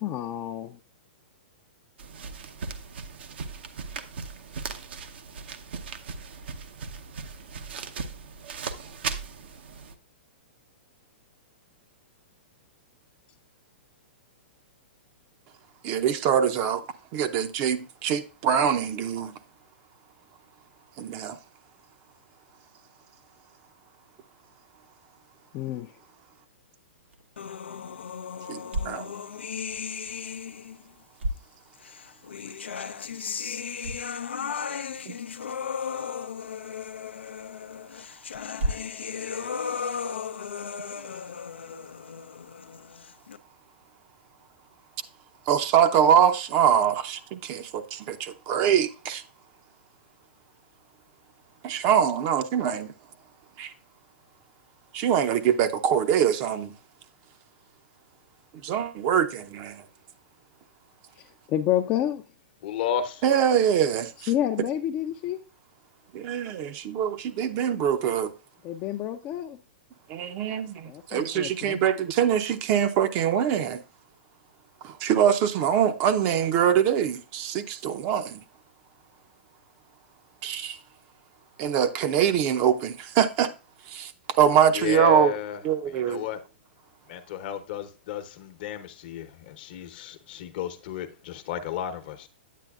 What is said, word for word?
Oh. Yeah, they starters out. We got that Jake Jake Browning dude in there. Mm. Jake Brown. We try to see your mind controller, trying to get over. Osaka lost. Oh, she can't fucking catch a break. She don't know. She might. She ain't got to get back a Corday or something. Something working, man. They broke up? Who lost? Hell yeah. She had a baby, didn't she? Yeah, she broke. She they been broke up. They been broke up? Mm-hmm. Ever since she came back to tennis, she can't fucking win. She lost to some own unnamed girl today, six to one. In the Canadian Open. Oh, Montreal. Yeah. You know what? Mental health does does some damage to you, and she's she goes through it just like a lot of us.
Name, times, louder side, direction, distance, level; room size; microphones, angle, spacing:
voice 1, 0.0-0.8 25.5-25.9 61.2-62.2 64.3-65.4 68.6-69.6 70.9-71.8, left 11 dB, 35° left, 0.5 m, -29 dB
sound 1, 2.0-9.9, right 5 dB, 70° right, 0.8 m, -38 dB
voice 2, 15.8-16.8 17.1-19.3 21.0-21.4 28.5-28.6 28.8-29.1 35.1-35.2 45.5-49.2 51.6-52.9 53.6-53.7 54.9-56.7 58.6-59.8 63.2-64.1 66.1-68.3 70.1-73.8 74.8-78.4 80.4-80.8 81.6-83.5 83.9-84.1 84.4-85.3 85.6-86.2, right 8 dB, 40° right, 0.6 m, -23 dB
sound 2, 26.9-40.5, right 1 dB, 85° right, 1.2 m, -40 dB
sound 3, 27.4-30.8 31.8-43.4, left 7 dB, 90° left, 0.5 m, -36 dB
voice 3, 62.6-63.2 84.7-86.4 87.1-92.3, left 10 dB, 55° left, 0.9 m, -33 dB
9.2 x 8.3 x 2.4 m
hypercardioid pair, 130°, 6 cm